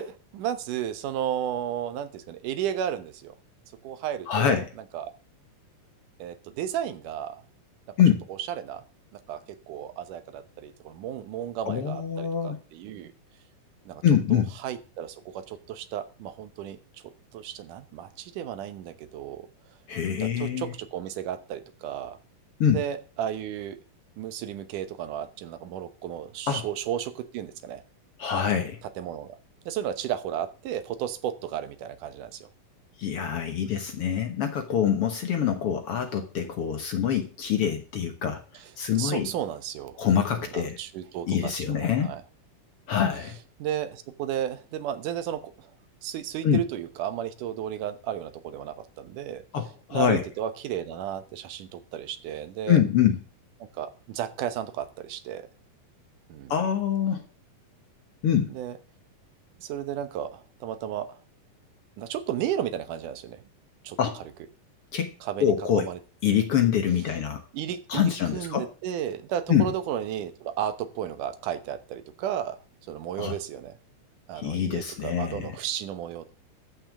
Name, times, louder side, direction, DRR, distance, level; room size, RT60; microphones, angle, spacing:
voice 1, 0.0-3.3 3.8-5.1 6.2-7.5 8.0-8.8 9.1-13.1 13.9-16.8 17.3-19.5 20.2-22.2 22.7-23.8 24.2-27.8 28.8-29.4 29.7-32.5 33.7-33.9 38.5-40.0 40.3-42.2 43.1-45.7 46.0-52.8 53.7-55.5 56.3-56.6 58.4-58.8 59.6-61.2 62.0-63.4 63.8-64.5 65.2-66.0 66.9-67.1 67.5-73.8 74.3-76.3, right 10 dB, 75° right, 12 dB, 2.5 m, -34 dB
voice 2, 4.3-4.6 8.0-8.2 11.6-12.6 14.0-14.5 19.9-20.7 22.6-22.8 26.5-26.6 28.2-28.8 33.0-38.4 38.8-39.3 40.0-40.8 41.3-42.1 42.9-43.4 46.4-46.6 49.5-50.2 52.7-53.2 56.5-57.2 58.2-58.5 64.0-64.2 64.9-65.1 65.4-65.9 66.2-67.4 67.9-68.7 69.5-69.7 73.2-73.3 74.3-75.5, left 8 dB, 60° left, 7 dB, 1.7 m, -25 dB
14.0 x 5.8 x 7.2 m, 0.36 s
omnidirectional pair, 3.9 m